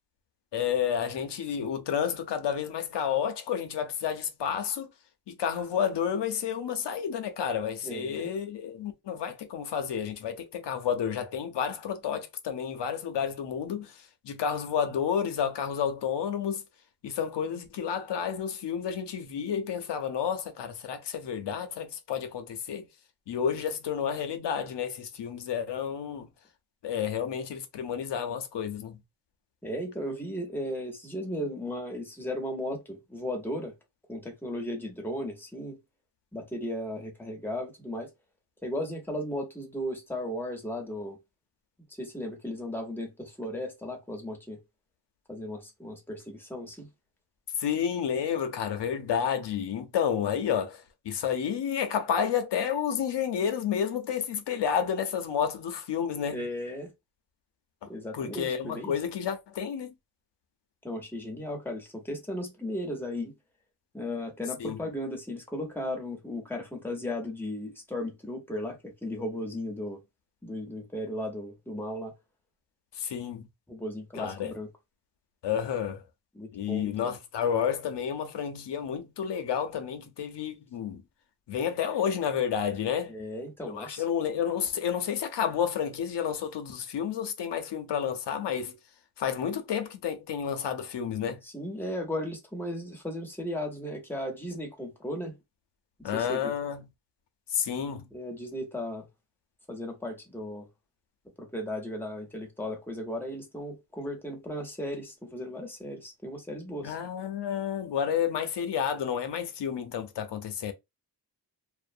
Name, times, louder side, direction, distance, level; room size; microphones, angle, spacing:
voice 1, 0.5-4.9 5.3-16.6 17.0-22.9 23.3-26.3 26.8-29.0 47.6-56.5 57.8-57.9 58.1-59.9 64.6-64.8 72.9-73.5 74.2-74.5 75.4-76.0 76.5-81.0 81.5-83.1 83.7-88.8 89.2-91.4 96.0-96.8 97.5-98.1 106.8-110.7, left 8 dB, 80° left, 0.6 m, -30 dB
voice 2, 7.8-8.3 29.6-33.7 34.1-35.8 36.3-38.1 38.6-41.2 42.0-44.6 45.3-46.9 56.3-56.9 57.9-58.9 60.8-63.3 63.9-70.0 70.4-72.1 73.7-74.7 76.3-77.1 83.1-84.0 91.4-95.4 96.0-96.5 98.1-99.1 99.7-100.7 101.4-107.0, left 1 dB, 5° left, 0.7 m, -36 dB
2.5 x 2.1 x 2.5 m
wide cardioid pair, 145°, 42 cm